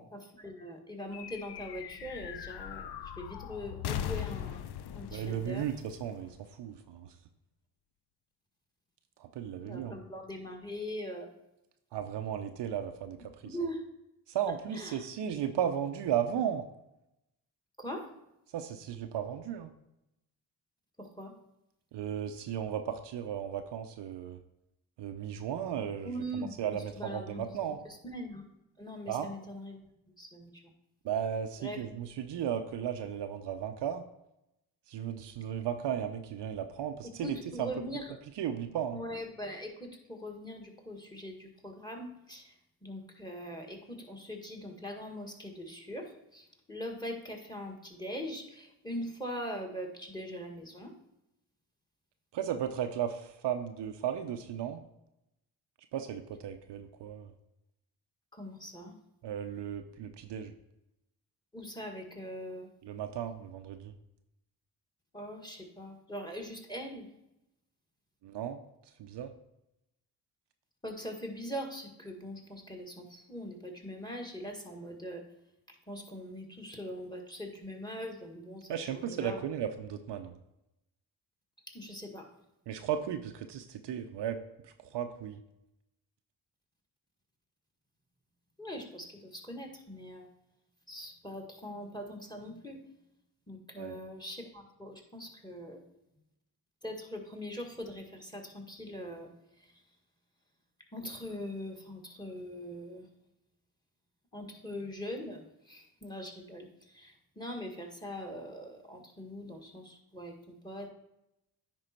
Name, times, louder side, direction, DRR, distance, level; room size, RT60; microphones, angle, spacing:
voice 1, 0.1-2.9 3.2-4.7 4.9-5.7 9.6-11.3 13.4-13.8 14.7-15.1 17.8-18.1 21.0-21.3 26.0-27.5 27.8-28.5 28.8-29.8 30.2-30.7 31.6-31.8 37.2-38.2 38.9-42.5 42.8-50.9 58.3-58.9 61.5-62.7 65.1-67.1 70.8-75.2 75.7-79.4 81.7-82.3 88.6-90.3 90.9-92.8 93.5-95.8 96.8-99.3 99.6-99.7 100.9-103.1 104.3-110.9, equal, 10° left, 3 dB, 1.8 m, -42 dB
sound 1, 1.1-6.8, left 10 dB, 55° left, 0.6 m, -40 dB
voice 2, 5.1-7.1 9.2-10.0 11.9-13.3 14.3-16.7 18.5-19.7 21.9-24.4 25.0-27.8 29.1-29.3 31.0-34.0 34.9-37.7 38.4-39.0 52.3-54.8 55.9-57.3 59.2-60.5 62.8-63.9 68.2-68.6 69.0-69.3 78.7-80.3 82.7-84.4 84.9-85.4 93.8-94.0, right 9 dB, 60° right, 7 dB, 0.7 m, -35 dB
9.8 x 3.7 x 4.4 m, 0.86 s
supercardioid pair, 50°, 47 cm